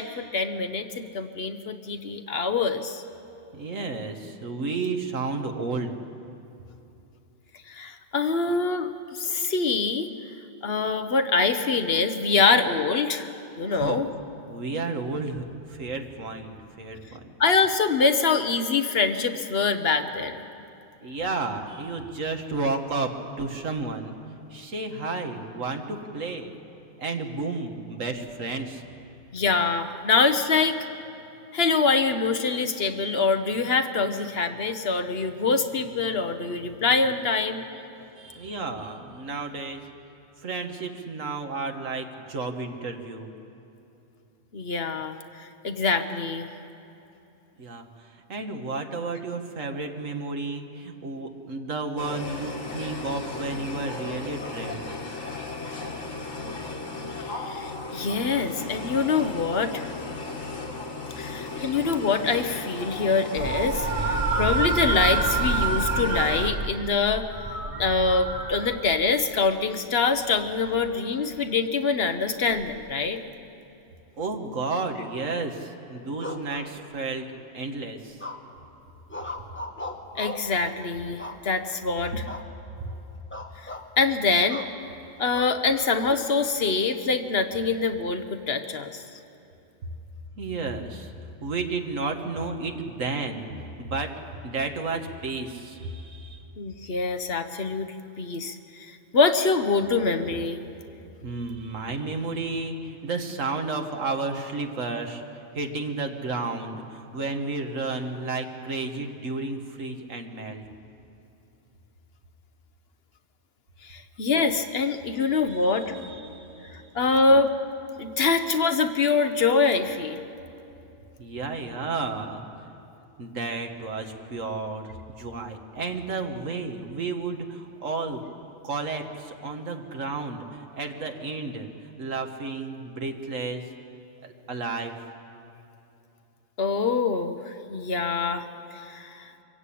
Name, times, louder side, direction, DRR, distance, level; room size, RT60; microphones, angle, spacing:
voice 1, 0.0-3.0 7.7-10.1 10.6-13.3 13.6-14.1 17.4-20.4 29.3-30.8 31.5-37.7 44.5-45.2 45.6-46.5 57.4-59.8 61.2-67.3 67.8-73.2 80.2-82.2 84.0-84.6 85.2-89.0 96.6-97.9 98.2-98.9 99.1-100.6 113.8-115.9 116.9-117.5 118.0-120.2 136.6-138.5 138.9-139.3, left 4 dB, 55° left, 8 dB, 1.2 m, -24 dB
voice 2, 3.5-5.9 13.7-14.0 14.5-17.3 21.0-24.1 24.5-26.5 27.0-28.8 38.2-39.9 40.4-43.3 47.6-54.9 74.2-77.3 77.5-78.3 79.3-79.4 82.8-82.9 90.4-91.1 91.4-93.5 93.8-94.2 94.4-96.4 101.2-110.6 115.3-116.9 121.2-122.5 123.2-128.2 128.6-133.6 134.5-135.0, right 3 dB, 80° right, 4 dB, 1.8 m, -32 dB
sound 1, 52.0-66.5, left 3 dB, 85° left, 2.5 m, -35 dB
sound 2, 63.4-69.2 70.4-70.9 72.6-72.8, right 3 dB, 30° right, 0.9 m, -27 dB
sound 3, 76.2-77.2 78.2-78.7 79.1-80.5 81.2-81.8 82.2-82.5 82.8-83.0 83.3-83.9 84.5-84.7 85.3-86.1, left 1 dB, 10° left, 1.1 m, -38 dB
24.0 x 16.0 x 8.6 m, 2.9 s
omnidirectional pair, 1.3 m